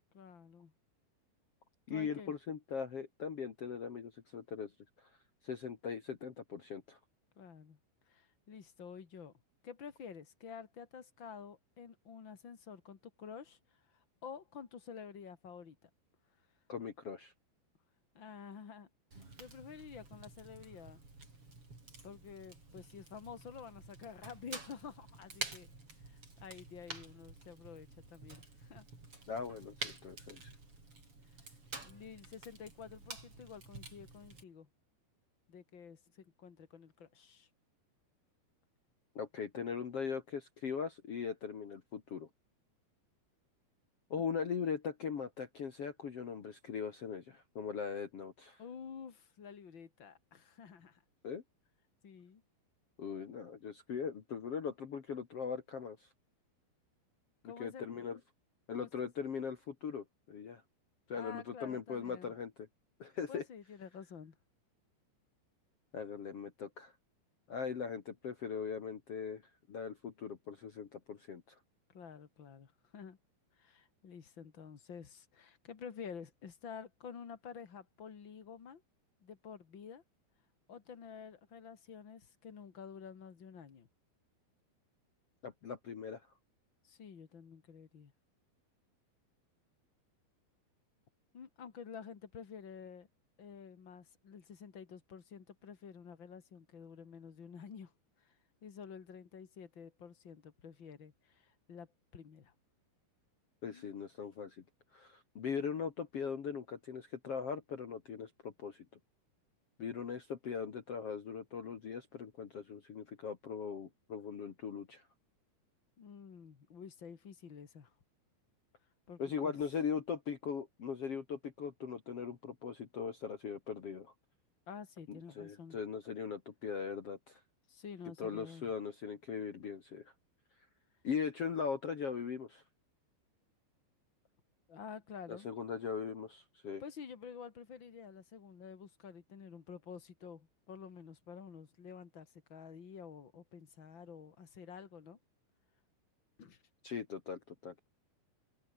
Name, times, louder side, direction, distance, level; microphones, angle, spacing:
voice 1, 0.1-0.7 1.9-2.3 7.3-7.8 8.1-9.3 9.6-15.9 18.1-21.0 22.0-25.7 26.0-28.8 31.4-31.5 31.8-34.7 35.5-37.5 48.6-51.0 52.0-52.4 57.4-58.0 58.7-59.1 61.1-62.3 63.3-64.4 71.9-73.2 73.5-78.8 79.2-80.0 80.7-83.9 86.8-88.1 91.3-93.1 93.4-97.9 98.2-98.3 98.6-102.5 103.6-103.8 116.0-117.9 119.1-119.5 124.7-125.8 127.7-128.7 134.7-135.5 136.8-145.2 146.4-146.6, left 7 dB, 45° left, 1.6 m, -50 dB
voice 2, 1.9-4.7 5.0-5.1 5.4-7.0 16.7-17.3 29.3-30.5 39.1-42.3 44.1-48.6 51.2-51.4 53.0-56.1 57.4-58.2 58.7-60.6 61.1-62.5 63.0-63.4 65.9-66.9 67.5-69.4 69.7-71.6 85.4-86.3 103.6-104.6 104.9-108.8 109.8-115.0 119.2-124.1 125.1-127.4 128.2-130.1 131.0-132.6 135.3-136.8 146.8-147.7, left 6 dB, 60° left, 1.5 m, -40 dB
Fire, 19.1-34.4, right 3 dB, 30° right, 8.0 m, -50 dB
omnidirectional pair, 5.5 m